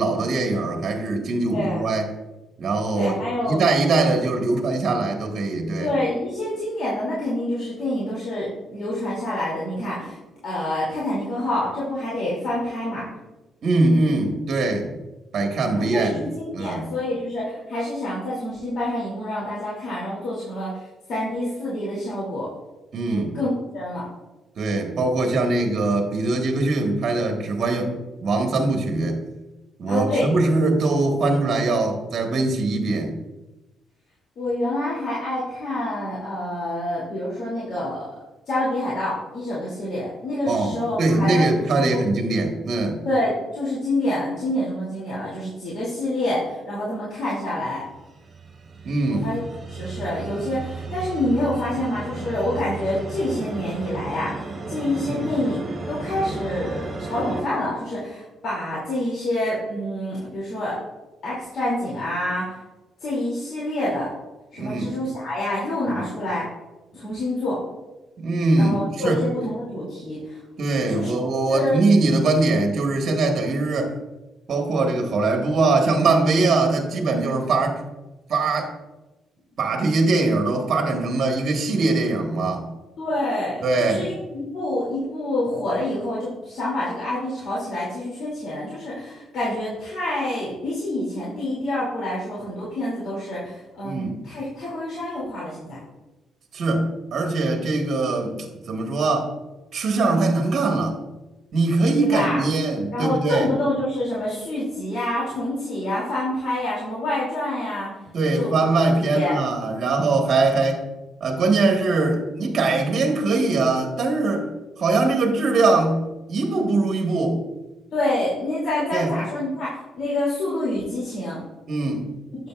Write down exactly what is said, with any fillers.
老的电影儿还是经久不对衰，然对，后还有一代一代的就流传下来都可以。对，对，一些经典的，那肯定就是电影都是流传下来的。你看，呃，《泰坦尼克号》这部还得翻拍嘛，嗯嗯，对，百看不这也是厌。经典，嗯。所以就是还是想再重新搬上荧幕让大家看，然后做成了三 D、四 D 的效果，就更嗯，逼真了。对，包括像那个彼得·杰克逊拍的《指环王》三部曲，啊，我时不对，时都翻出来要再温习一遍。我原来还爱看，呃，比如说那个《加勒比海盗》一整个系列，那个时哦，对，候还那个拍的也很经典。嗯。对，就是经典经典中的经典了，就是几个系列，然后这么看下来，我发现嗯。确实是有些，但是你没有发现吗？就是我感觉这些年以来呀、这一些电影都开始炒冷饭了，就是把这一些，嗯，比如说《X 战警》啊这一系列的什么蜘蛛嗯。侠呀，又拿出来重新做，然后嗯，做一些不是。同的主题，对，就是我我我同意你的观点，就是现在等于是包括这个好莱坞啊，像漫威啊，它基本就是发发把这些电影儿都发展成了一个系列电影儿嘛。对，就是对，一部一部火了以后，就想把这个 I P 炒起来，继续圈钱，就是感觉太比起以前第一、第二部来说，很多片子都是嗯嗯。太太过于商业化了。现在是，而且这个怎么说，吃相太难看了，你可以改对吧？编，对不然后动不对？动就是什么续集呀、重启呀、翻拍呀、什么外传呀，就对，番外这些。篇呐、然后还还呃，关键是你改编可以啊，但是好像这个质量一步不如一步。对，你再再咋对。说？你看那个《速度与激情》，嗯。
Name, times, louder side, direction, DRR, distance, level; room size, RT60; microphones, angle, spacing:
voice 1, 0.0-2.1 2.6-5.9 13.6-14.9 15.3-16.2 16.5-16.9 22.9-23.4 24.6-29.2 29.8-33.1 40.5-43.0 48.8-49.2 55.1-55.3 64.6-64.9 65.9-66.0 68.2-69.2 70.6-73.9 74.5-77.8 78.3-78.7 79.6-82.6 83.6-84.1 93.8-94.2 96.5-98.4 98.7-99.3 99.7-101.0 101.5-103.5 108.1-110.8 111.2-114.5 114.8-117.4 118.9-119.2 121.7-122.0, right 3 dB, 60° right, 3 dB, 1.3 m, -22 dB
voice 2, 1.5-1.8 2.9-3.6 5.8-13.0 15.7-20.8 21.1-22.5 23.1-24.0 29.9-30.3 34.4-38.1 38.5-42.0 43.0-47.8 49.1-55.6 55.9-60.7 61.2-62.6 63.0-64.1 64.5-66.5 66.9-67.6 68.6-70.4 70.9-71.1 71.5-71.8 83.0-95.8 102.0-102.4 102.9-107.9 108.3-108.8 109.0-109.4 117.9-121.4, left 1 dB, 70° left, -7 dB, 2.6 m, -27 dB
sound 1, 47.7-57.4, right 3 dB, 35° right, 2.1 m, -34 dB
8.9 x 7.6 x 2.4 m, 1.1 s
cardioid pair, 90°, 0 cm